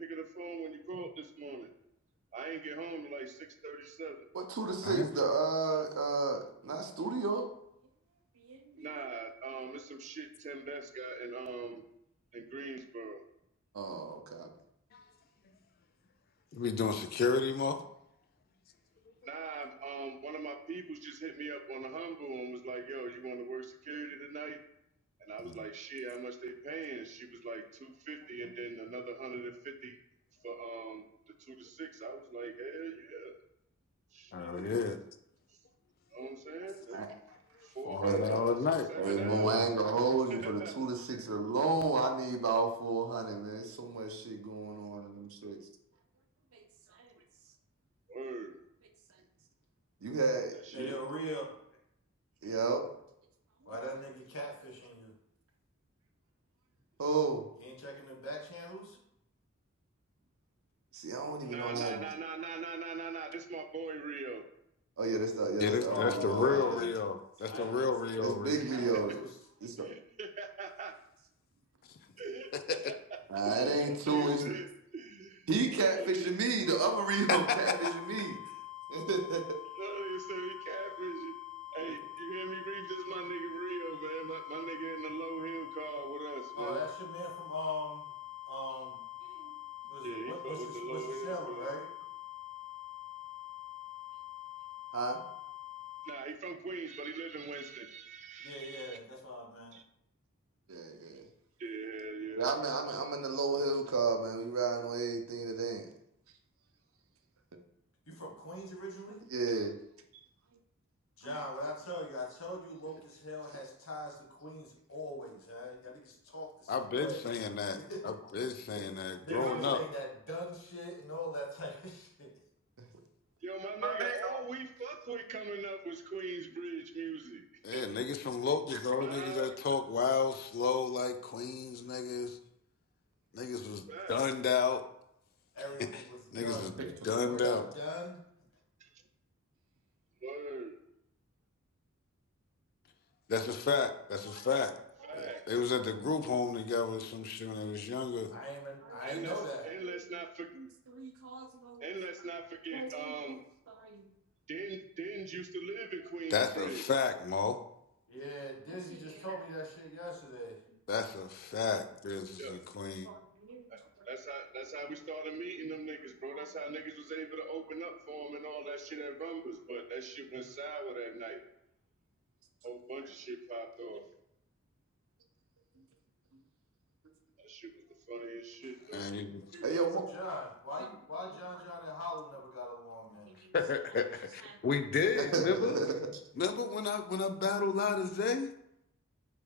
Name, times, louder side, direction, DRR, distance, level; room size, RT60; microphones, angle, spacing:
voice 1, 0.0-1.7 2.3-4.3 8.8-11.8 12.3-13.2 19.2-24.6 25.2-30.0 30.4-31.0 31.4-33.4 34.1-35.0 36.1-37.0 37.6-38.6 38.9-39.6 40.3-40.7 48.1-48.6 50.5-50.9 61.5-64.4 68.8-68.9 69.8-70.9 72.2-72.5 73.4-74.7 74.9-75.5 75.9-76.3 77.5-77.8 79.8-81.4 81.7-86.8 90.0-91.7 96.0-99.0 99.7-99.8 101.6-102.5 119.3-119.8 123.4-127.5 127.7-127.8 129.0-129.5 133.9-134.2 138.8-139.0 140.2-140.8 145.1-145.5 149.0-149.4 149.6-150.5 151.8-153.4 154.5-156.8 162.4-162.6 163.7-171.4 172.6-174.0 177.4-179.1, right 4 dB, 35° right, 7 dB, 0.3 m, -42 dB
voice 2, 4.3-7.5 8.4-8.9 13.7-14.5 36.9-37.1 38.0-38.4 39.0-45.6 47.0-47.1 50.0-50.9 52.4-52.8 57.0-57.4 60.9-62.0 65.0-66.8 68.2-69.1 69.6-69.9 73.3-74.5 75.5-78.4 78.9-79.6 81.8-81.9 89.4-89.5 94.9-95.2 100.7-101.3 102.4-105.9 109.3-109.7 123.8-124.4 136.5-136.6 145.1-145.2 145.9-146.0 148.9-149.2 149.8-150.0 150.6-151.8 152.7-153.3 153.7-154.1 158.9-159.0 163.0-163.7 179.5-180.0 180.8-180.9 183.4-183.5 185.1-186.1, right 4 dB, 85° right, 5 dB, 0.6 m, -33 dB
voice 3, 16.5-17.8 25.4-25.6 34.3-35.0 36.2-36.3 37.8-38.9 39.2-39.7 65.6-68.6 72.7-72.8 77.3-77.4 77.6-77.7 116.7-117.8 118.0-119.8 127.6-132.4 133.3-134.8 135.9-136.0 136.3-136.7 137.0-137.6 143.3-144.7 145.1-148.3 156.3-157.6 160.9-163.1 178.9-179.4 183.5-185.8 186.4-188.5, left 5 dB, 45° left, 9 dB, 0.3 m, -32 dB
voice 4, 50.7-51.6 53.7-55.1 57.6-59.0 65.9-66.9 67.5-67.8 68.7-69.4 86.5-88.1 88.5-89.0 89.9-91.9 98.4-99.8 102.2-102.3 108.1-109.2 111.2-117.3 117.9-118.0 119.2-122.3 135.5-136.7 137.2-138.2 148.3-149.7 158.1-160.6 179.9-183.4, equal, 80° left, 0 dB, 1.0 m, -41 dB
sound 1, 76.6-96.2, left 17 dB, 65° right, 0.9 m, -46 dB
4.0 x 3.3 x 3.5 m, 0.76 s
head